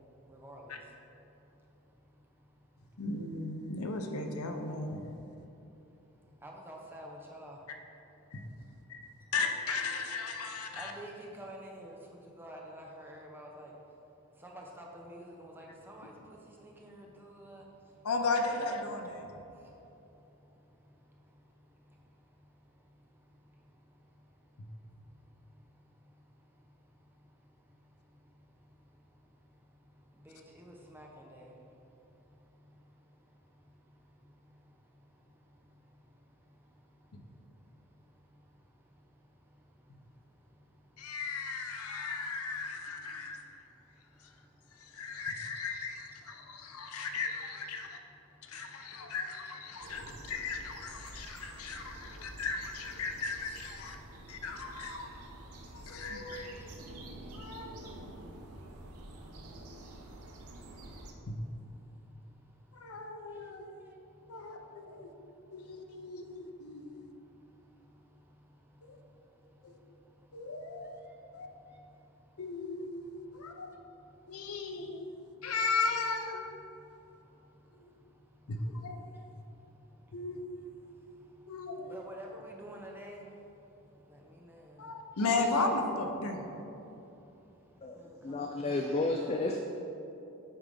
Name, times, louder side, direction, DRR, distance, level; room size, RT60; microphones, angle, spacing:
voice 1, 0.3-0.8 6.4-7.6 10.8-12.0 12.4-13.7 14.4-16.1 16.6-17.6 30.3-31.5 56.3-56.4 81.9-83.3 84.1-84.8 88.0-89.6, right 1 dB, 10° right, -1 dB, 0.7 m, -48 dB
voice 2, 3.0-5.0 8.3-8.4 8.9-9.0 9.3-10.9 18.0-19.3 24.6-24.7 37.1-37.2 41.0-43.5 44.9-48.0 48.5-54.0 54.3-55.1 55.7-56.5 57.3-57.8 61.3-61.4 62.7-63.7 64.3-65.1 65.5-66.3 66.6-66.9 68.9-69.0 69.6-69.7 70.3-71.0 71.3-71.5 72.4-72.9 73.3-73.7 74.3-75.1 75.4-76.4 78.5-79.0 80.1-80.4 81.5-81.9 84.8-86.5, left 3 dB, 75° left, 4 dB, 0.7 m, -36 dB
River Ambience during Summer, 49.8-61.1, right 1 dB, 90° right, 0.8 m, -49 dB
voice 3, 87.8-89.6, left 2 dB, 25° left, 3 dB, 0.3 m, -32 dB
8.5 x 3.5 x 5.2 m, 2.9 s
head